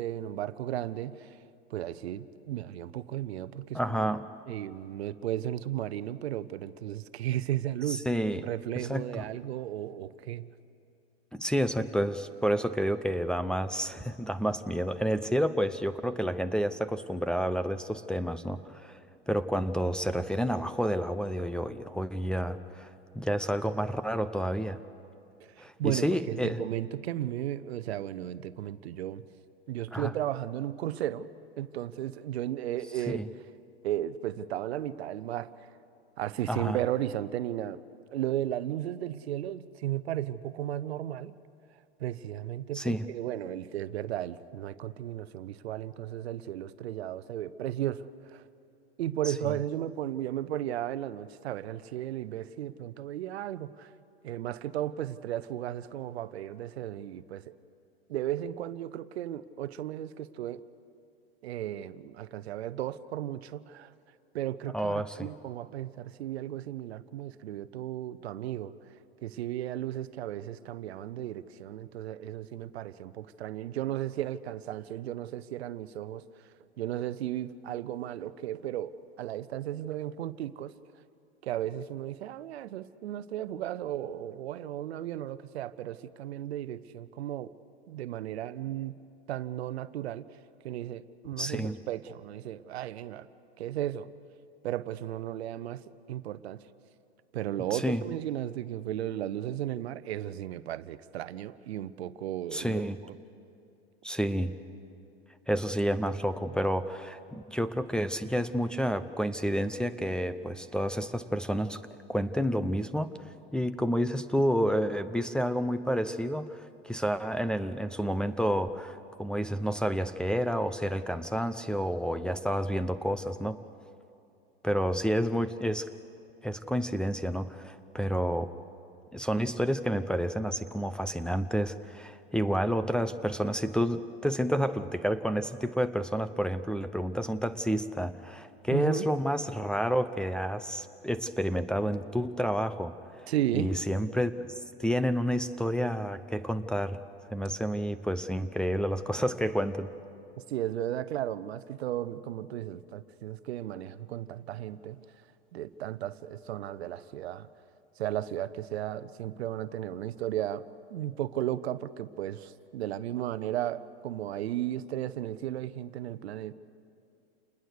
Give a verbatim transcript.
en un barco grande, pues ahí sí me daría un poco de miedo porque es un Ajá, mar y no puede ser un submarino, pero, pero entonces, ¿qué es esa luz? ¿Un sí, reflejo de exacto. algo o, o qué? Sí, exacto, es por eso que digo que da más, da más miedo. En el cielo, pues yo creo que la gente ya está acostumbrada a hablar de estos temas, ¿no? Pero cuando se refieren abajo del agua, digo yo, hoy ya, ya es algo más raro todavía. Y Bueno, sí, porque te eh, comento que a mí me, o sea, bueno, te comento, yo, yo estuve ajá, trabajando en un crucero, entonces yo en- eh, sí, eh, eh, pues estaba en la mitad del mar, así sin ver ajá, horizonte ni nada. Lo de las luces del cielo sí me parece un poco más normal, precisamente porque, sí, bueno, el- es verdad, el- no hay contaminación visual, entonces el cielo estrellado se ve precioso. Y por eso a sí, veces yo me, pon- yo me ponía en las noches a ver al cielo y ver si de pronto veía algo. Eh, más que todo, pues estrellas fugaces como para pedir deseos. Y pues de vez en cuando, yo creo que en ocho meses que estuve, eh, alcancé a ver dos por mucho. Pero creo que oh, ahora que sí, me pongo a pensar, si vi algo similar como describió tu, tu amigo, que sí veía luces que a veces cambiaban de dirección, entonces eso sí me parecía un poco extraño. Yo no sé si era el cansancio, yo no sé si eran mis ojos, yo no sé si vi algo mal o qué, pero a la distancia sí se ven punticos que a veces uno dice, ah, mira, eso es una estrella fugaz o, o bueno, un avión o lo que sea, pero sí cambian de dirección como de manera mm, tan no natural que uno dice, uno se sí, sospecha, uno dice, ay, venga, ¿qué es eso? Pero pues uno no le da más importancia. Pero lo otro que sí, mencionaste, que fue lo de las luces en el mar, eso sí me parece extraño y un poco sí, loco. sí. Eso sí ya es más loco, pero yo creo que sí ya es mucha coincidencia que pues todas estas personas cuenten lo mismo y como dices tú, eh, viste algo muy parecido, quizá en el, en su momento, como dices, no sabías qué era o si era el cansancio o ya estabas viendo cosas, ¿no? Pero sí es muy, es, es coincidencia, ¿no? Pero son historias que me parecen así como fascinantes. Igual otras personas, si tú te sientas a platicar con ese tipo de personas, por ejemplo, le preguntas a un taxista, ¿qué es lo Ujú. más raro que has experimentado en tu trabajo? Y Sí. siempre tienen una historia que contar. Se me hace a mí pues increíble las cosas que cuentan. Sí, es verdad, claro, más que todo, como tú dices, los taxistas que manejan con tanta gente de tantas eh, zonas de la ciudad, sea la ciudad que sea, siempre van a tener una historia un poco loca porque pues de la misma manera como hay estrellas en el cielo, hay gente en el planeta.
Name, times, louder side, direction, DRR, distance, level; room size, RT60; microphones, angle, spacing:
voice 1, 0.0-1.4 1.7-4.1 4.5-8.1 8.3-10.5 25.4-29.2 29.7-31.3 31.6-33.2 33.8-35.5 36.2-37.8 38.1-41.3 42.0-48.4 49.0-53.9 54.2-57.4 58.1-60.6 61.4-63.9 64.3-68.7 69.2-76.2 76.8-80.7 81.4-87.5 87.9-88.9 89.3-90.3 90.6-93.3 93.6-94.1 94.6-95.8 96.1-96.6 97.3-103.2 138.7-139.1 143.3-143.7 150.5-155.0 155.5-157.5 158.0-166.5, right 12 dB, 75° right, 15 dB, 0.8 m, -35 dB
voice 2, 3.7-4.3 7.9-8.5 8.7-9.2 11.3-19.0 19.3-22.9 23.1-24.8 25.6-26.6 29.9-30.1 33.1-33.3 36.5-36.8 42.7-43.0 49.3-49.4 64.7-65.3 91.4-91.8 97.7-98.0 102.5-103.0 104.0-104.5 105.5-111.8 112.1-113.1 113.5-116.6 116.8-123.6 124.6-125.9 126.4-128.5 129.1-142.9 143.5-147.0 147.3-149.9, equal, 5° left, 7 dB, 0.7 m, -30 dB
28.5 x 20.5 x 6.6 m, 2.6 s
hypercardioid pair, 105°, 32 cm